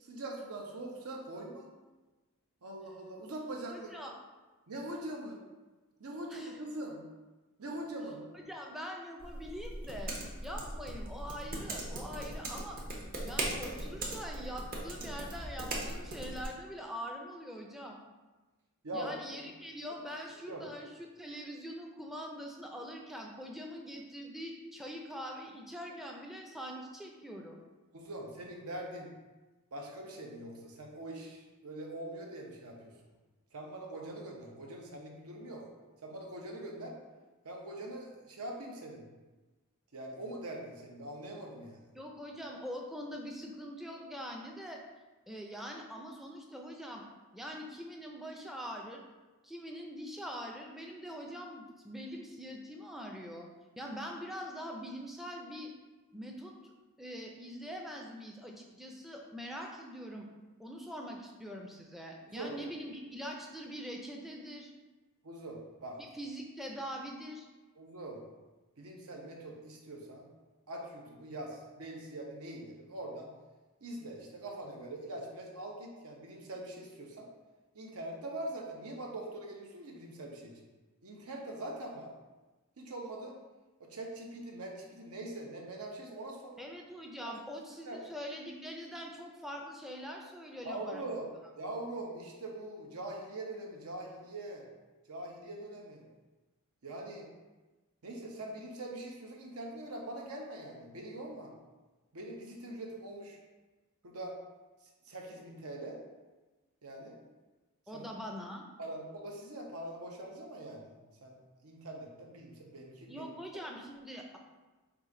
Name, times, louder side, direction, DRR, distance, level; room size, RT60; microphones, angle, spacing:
voice 1, 0.0-1.7 2.6-3.9 4.7-5.4 6.0-7.0 7.6-8.2 18.8-19.2 20.5-20.7 27.9-29.1 29.7-32.9 33.5-35.7 36.0-37.0 37.4-39.1 39.9-41.9 62.3-62.6 65.2-66.0 67.8-68.2 68.8-70.3 70.7-73.3 73.8-77.3 77.7-80.6 81.0-82.1 82.8-83.4 83.8-86.6 87.3-87.4 87.9-88.0 90.6-91.3 91.6-94.7 95.1-96.0 96.8-97.3 98.0-101.5 102.1-103.4 104.0-104.4 105.0-106.0 106.8-107.2 107.9-108.0 108.8-111.4 111.6-113.3, right 1 dB, 75° right, 0 dB, 0.8 m, -43 dB
voice 2, 3.7-4.1 6.3-6.6 8.3-12.8 13.2-18.0 18.9-27.6 41.9-44.8 45.3-47.0 47.3-49.0 49.4-53.5 53.8-55.7 56.1-56.7 57.0-60.3 60.6-64.7 66.1-67.5 86.6-91.2 107.9-108.6 113.1-114.4, equal, ahead, 0 dB, 0.4 m, -43 dB
sound 1, 9.2-16.5, right 1 dB, 40° right, 0.7 m, -39 dB
4.8 x 2.4 x 3.7 m, 1.2 s
head